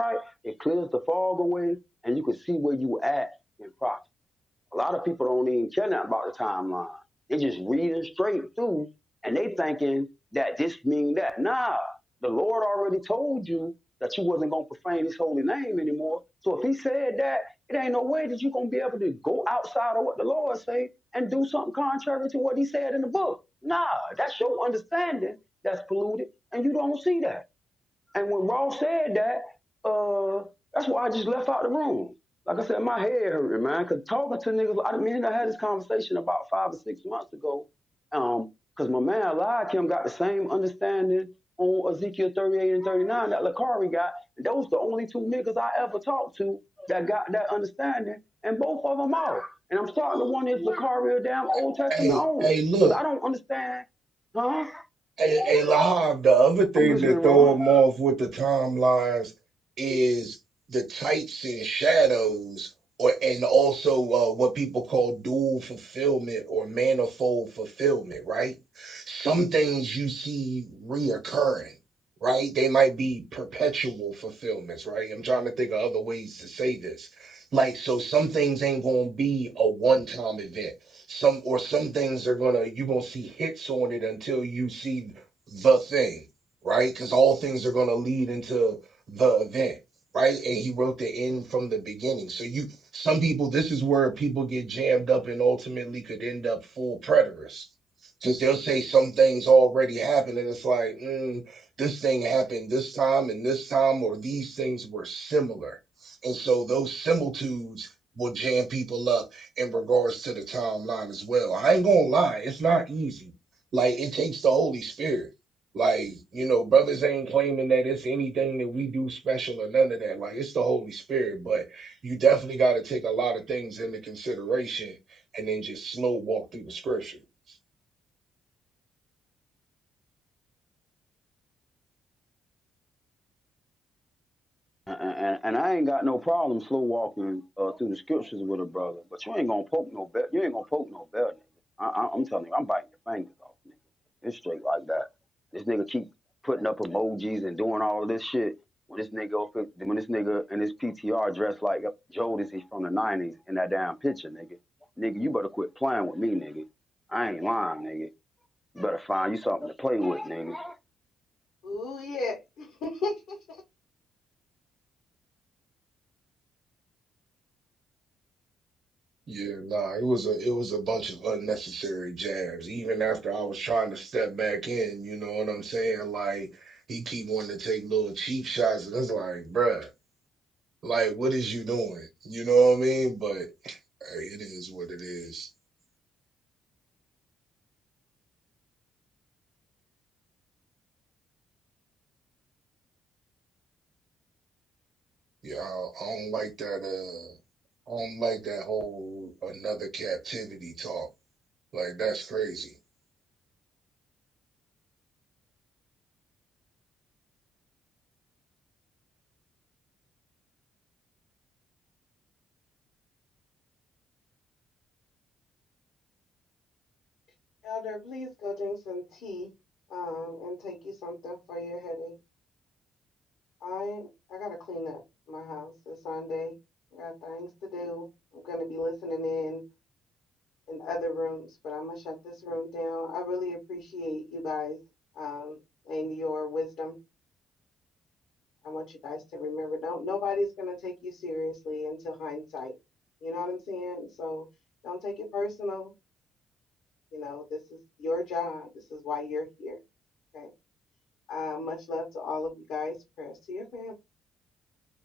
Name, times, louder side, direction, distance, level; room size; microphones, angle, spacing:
voice 1, 0.0-1.8 2.0-4.0 4.7-7.0 7.3-8.9 9.2-13.7 14.0-25.4 25.6-26.3 26.5-27.4 28.1-29.5 29.8-32.1 32.5-37.6 38.1-38.5 38.8-41.3 41.6-48.2 48.4-52.5 52.8-53.8 54.3-54.8 55.4-56.0 56.8-57.8 134.9-141.3 141.8-143.5 144.2-145.1 145.5-146.1 146.4-148.5 148.9-154.5 155.0-156.6 157.1-158.1 158.8-160.8, left 1 dB, 5° left, 0.3 m, -28 dB
voice 2, 51.9-53.0 55.2-59.3 59.8-60.4 60.7-62.7 63.0-71.7 72.2-85.1 85.5-86.2 86.6-88.8 89.1-89.8 90.1-92.7 92.9-97.7 98.2-105.8 106.0-107.9 108.1-113.3 113.7-115.3 115.7-124.9 125.3-127.2 169.3-179.9 180.8-185.5 195.4-197.3 197.9-201.1 201.7-202.7, right 4 dB, 60° right, 0.9 m, -26 dB
voice 3, 161.6-163.6 217.6-219.5 219.9-222.2 223.6-225.0 225.3-226.5 226.9-229.6 230.7-234.8 235.1-235.6 235.8-237.0 238.6-242.7 243.2-244.5 244.8-245.9 247.1-249.8 250.3-250.5 251.3-253.9, left 2 dB, 85° left, 0.8 m, -35 dB
2.5 x 2.0 x 2.9 m
cardioid pair, 90°, 0 cm